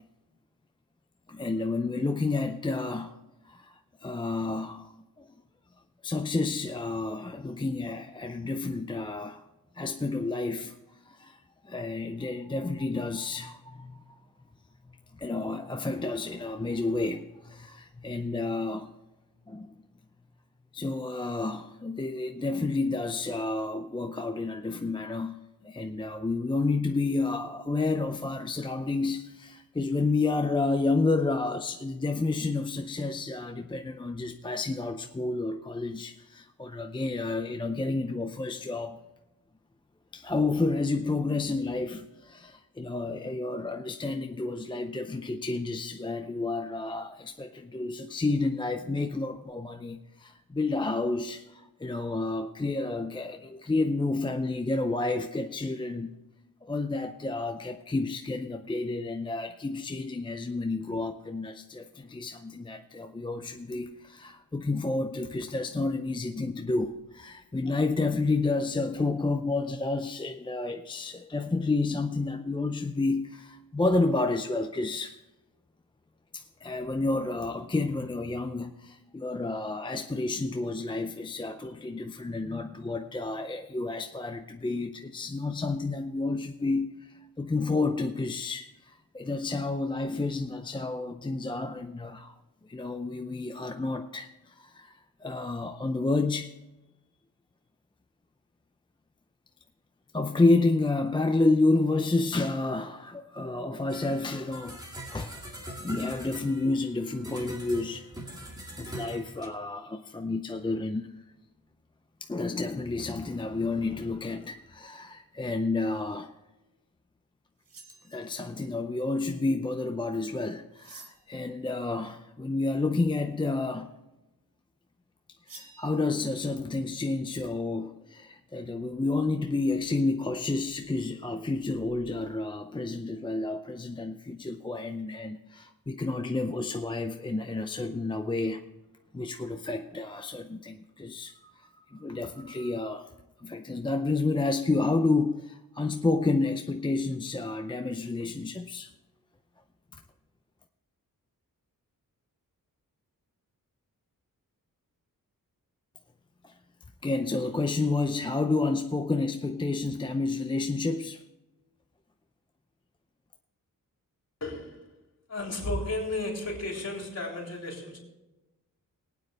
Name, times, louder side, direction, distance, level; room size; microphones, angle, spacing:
voice 1, 1.3-3.1 3.4-4.9 5.2-5.3 6.0-9.4 9.7-10.8 11.1-14.2 15.1-18.9 19.5-19.8 20.7-25.4 25.6-39.0 40.1-56.1 56.6-75.2 76.3-92.4 92.7-96.6 100.1-104.8 105.1-105.4 105.8-108.5 108.8-111.1 112.2-116.3 118.1-123.9 125.5-138.6 139.1-143.1 143.4-148.9 149.9-150.0 156.4-156.6 157.0-161.2, left 3 dB, 15° left, 0.5 m, -30 dB
sound 1, 103.9-109.5, right 1 dB, 10° right, 2.3 m, -42 dB
sound 2, 117.6-118.6 120.7-121.4 125.5-125.9, right 3 dB, 70° right, 2.2 m, -50 dB
voice 2, 164.4-164.9 165.3-168.0, left 2 dB, 45° left, 3.7 m, -33 dB
19.5 x 9.2 x 3.4 m
wide cardioid pair, 130°, 35 cm